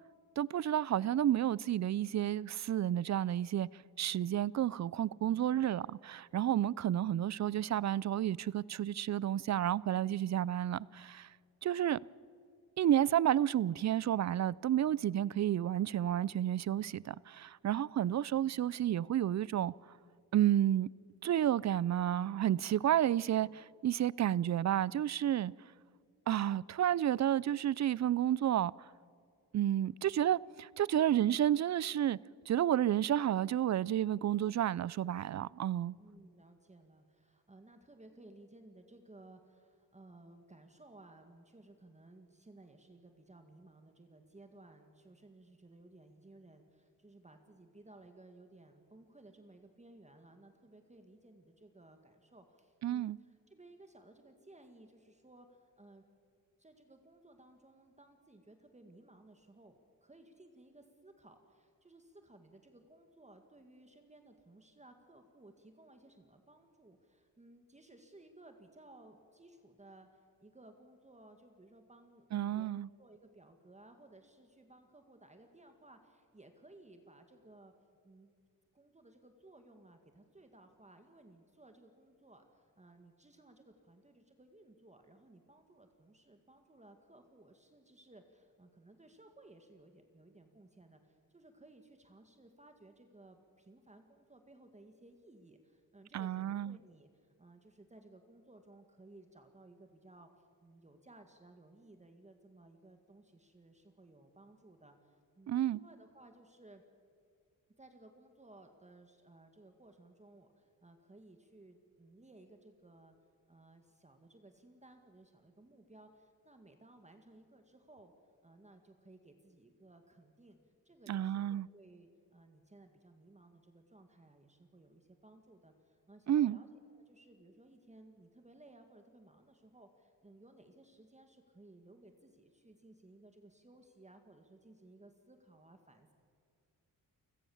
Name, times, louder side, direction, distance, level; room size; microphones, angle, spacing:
voice 1, 0.4-3.7 4.0-11.3 11.6-12.0 12.8-19.7 20.3-20.9 21.2-23.5 23.8-25.5 26.3-28.9 29.5-32.2 32.5-36.0 52.8-53.2 72.3-72.9 96.1-96.8 105.5-105.8 121.1-121.7 126.3-126.6, right 11 dB, 50° right, 0.5 m, -31 dB
voice 2, 5.1-6.1 36.0-56.0 56.6-77.7 78.0-78.3 78.7-106.8 107.8-113.2 113.5-118.1 118.4-120.6 120.8-136.1, right 2 dB, 20° right, 1.8 m, -59 dB
30.0 x 16.5 x 7.1 m
cardioid pair, 110°, 36 cm